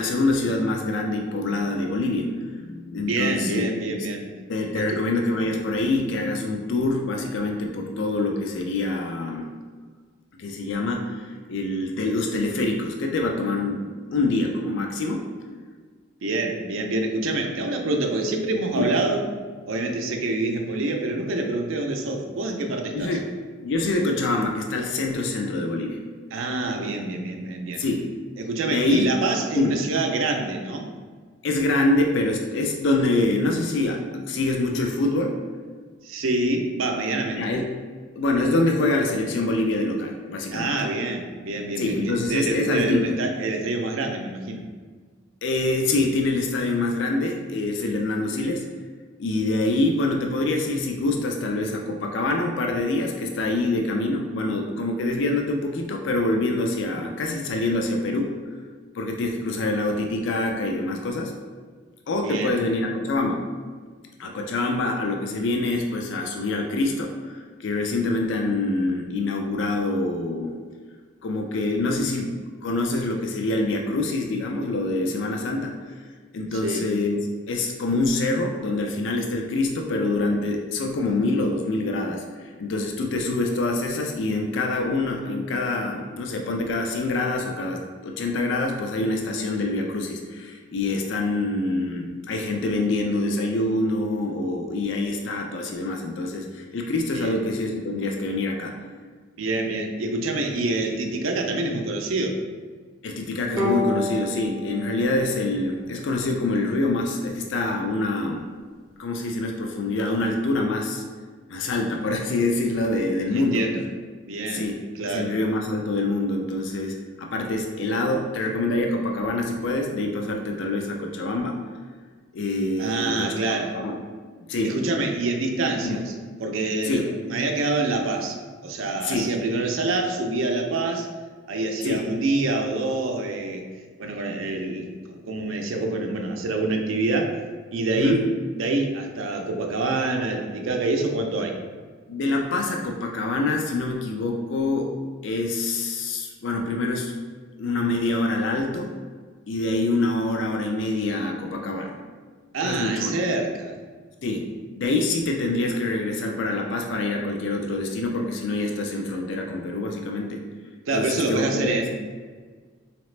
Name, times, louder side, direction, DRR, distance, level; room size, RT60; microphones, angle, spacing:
voice 1, 0.0-3.6 4.5-9.5 10.4-15.2 18.7-19.0 22.9-23.2 23.6-26.0 27.8-28.1 28.6-29.1 29.5-29.7 31.4-35.3 37.3-37.7 38.2-40.7 41.8-43.2 45.4-48.6 49.2-58.3 58.9-61.3 62.1-63.4 64.2-70.6 71.2-75.8 76.3-77.2 77.5-98.7 103.0-108.5 109.0-111.0 111.5-113.7 114.5-114.8 115.1-121.6 122.3-123.4 123.7-124.0 124.5-124.8 125.8-126.0 126.8-127.1 129.0-129.3 131.8-132.0 137.9-138.2 142.1-144.9 145.2-147.1 147.6-148.9 149.5-152.0 152.6-153.1 154.2-154.4 154.7-160.4 160.9-161.8, left 2 dB, 60° left, 2 dB, 0.4 m, -25 dB
voice 2, 3.0-4.3 4.7-5.0 16.2-19.3 19.7-23.1 26.3-27.8 28.4-30.9 36.0-37.4 40.5-44.6 62.2-62.5 76.6-76.8 97.1-97.3 99.4-102.4 113.3-113.8 114.3-114.7 115.0-115.3 122.8-123.7 124.6-126.1 126.4-128.4 128.6-131.1 131.5-133.7 134.0-137.3 137.7-138.2 138.5-141.6 152.5-153.7 160.9-161.9, right 2 dB, 80° right, 3 dB, 0.5 m, -26 dB
Bowed string instrument, 103.6-106.9, left 2 dB, 20° right, 0.6 m, -31 dB
3.9 x 2.9 x 3.2 m, 1.5 s
head